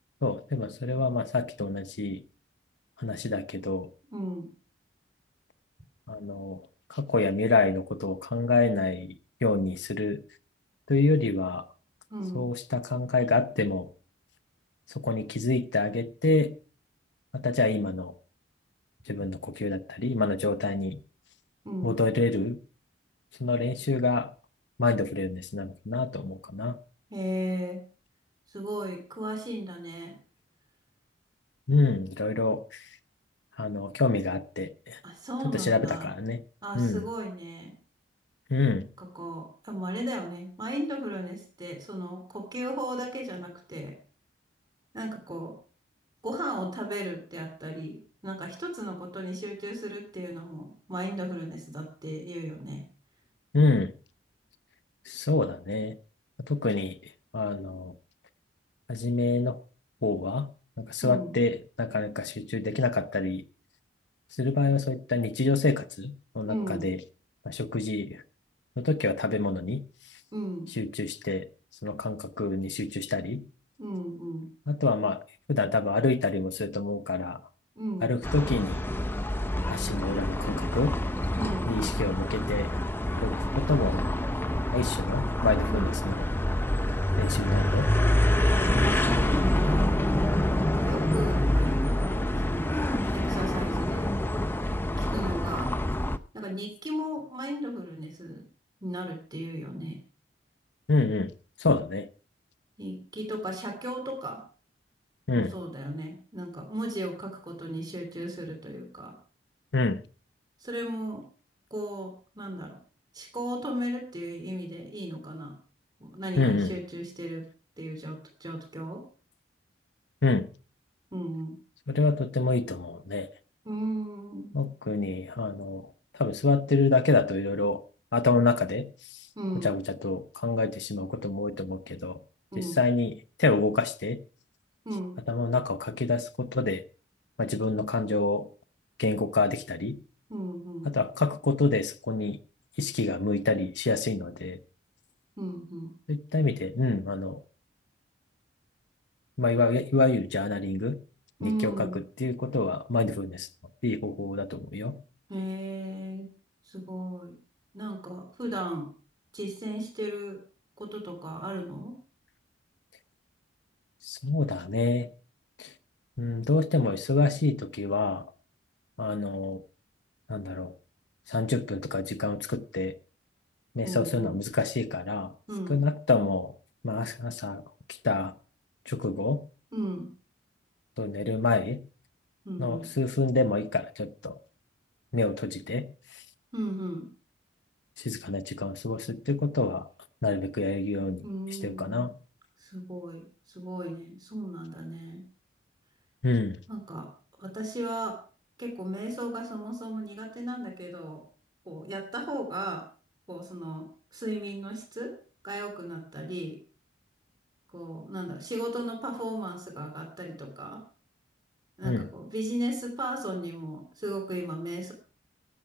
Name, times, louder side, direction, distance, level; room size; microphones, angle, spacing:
voice 1, 0.2-2.2 3.0-3.9 6.1-6.6 6.9-9.1 9.4-10.2 10.9-11.7 12.3-13.9 14.9-16.6 17.3-18.1 19.1-21.0 21.8-22.6 23.4-24.3 24.8-26.8 31.7-32.8 33.6-35.0 35.5-36.4 36.7-37.1 38.5-38.9 53.5-53.9 55.1-56.0 56.5-57.0 57.3-57.9 58.9-59.6 60.0-60.5 60.8-63.4 64.4-67.0 67.4-68.2 68.8-69.8 70.8-71.5 71.8-73.5 74.7-75.2 75.5-77.4 78.0-78.8 79.7-81.0 81.7-82.8 83.2-84.0 84.7-86.2 87.2-87.9 100.9-101.3 101.6-102.1 105.3-105.5 109.7-110.0 116.4-116.7 120.2-120.5 121.9-123.3 124.5-127.8 128.1-129.2 129.6-132.2 132.6-134.2 135.3-136.8 137.4-138.5 139.0-140.0 140.8-142.4 142.8-144.6 146.1-147.4 149.4-151.0 151.4-153.5 153.8-155.0 164.0-165.1 165.6-165.7 166.2-168.3 169.0-169.6 170.3-170.7 171.3-172.9 173.7-175.3 175.7-176.5 176.8-177.6 177.9-178.3 178.9-179.4 181.0-181.9 182.6-184.3 185.1-186.2 188.0-189.9 190.2-191.3 191.6-192.1 196.2-196.6 211.8-212.1, left 3 dB, 75° left, 1.0 m, -27 dB
voice 2, 4.1-4.5 12.1-12.5 21.6-22.0 27.1-27.8 28.5-30.2 35.0-36.1 36.6-37.8 39.0-44.0 44.9-45.6 46.2-52.8 61.0-61.3 66.5-66.9 70.3-70.7 73.8-74.5 77.8-78.1 81.4-81.8 85.7-85.9 88.3-90.0 90.6-92.8 93.1-94.6 95.0-95.7 96.3-98.4 98.8-100.0 102.8-104.4 105.3-109.2 110.6-111.3 111.7-112.8 113.1-115.6 116.0-117.5 117.8-119.0 121.1-121.6 123.6-124.5 129.4-129.7 132.5-132.8 134.8-135.2 140.3-140.9 145.4-145.9 151.4-152.0 155.3-156.3 156.6-157.4 157.7-158.9 159.3-160.4 160.8-162.0 173.8-174.4 175.5-175.8 179.7-180.1 182.4-182.9 186.5-187.1 191.2-192.1 192.6-195.2 196.7-197.1 197.4-198.2 198.6-201.3 201.6-202.9 203.3-205.2 205.4-206.6 207.7-210.8 211.8-214.9, right 1 dB, 25° right, 3.0 m, -36 dB
sound 1, 78.2-96.2, left 1 dB, 10° left, 0.8 m, -26 dB
15.0 x 13.0 x 4.8 m
head